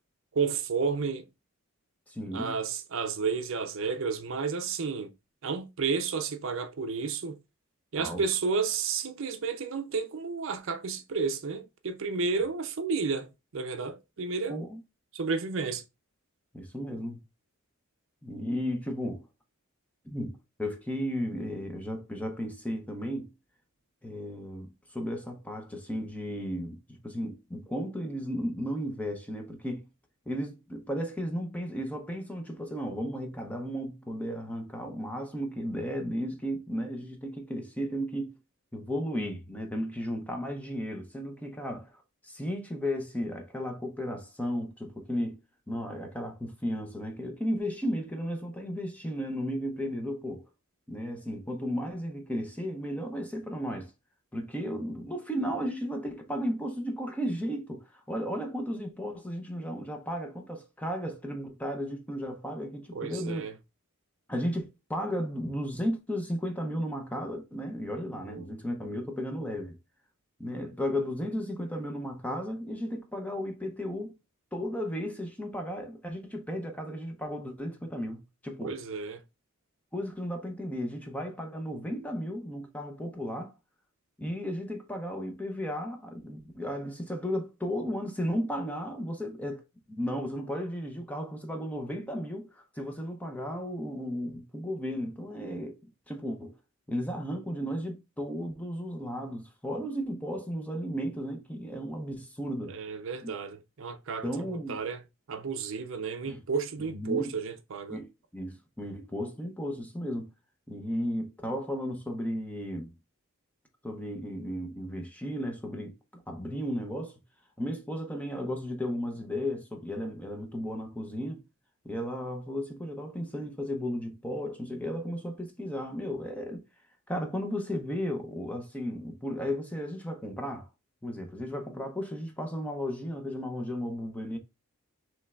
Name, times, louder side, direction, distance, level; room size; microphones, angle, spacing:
voice 1, 0.3-1.3 2.3-5.1 5.4-7.4 7.9-14.6 15.1-15.8 62.9-63.5 68.2-68.4 78.6-79.2 102.7-105.0 105.3-108.0, right 5 dB, 60° right, 0.5 m, -32 dB
voice 2, 2.1-2.6 7.9-8.2 14.5-14.8 16.5-17.2 18.2-19.3 20.0-23.3 24.0-29.9 30.3-38.3 38.7-45.4 45.7-50.5 50.9-53.9 54.3-63.4 64.3-69.8 70.4-74.2 74.5-78.7 79.9-83.5 84.2-95.8 96.1-96.6 96.9-102.8 103.2-103.3 104.2-104.8 106.3-106.4 106.8-107.3 107.9-110.3 110.7-112.9 113.8-117.2 117.6-121.4 121.8-126.6 127.1-130.7 131.0-134.4, equal, 5° left, 0.6 m, -34 dB
5.3 x 3.2 x 2.4 m
head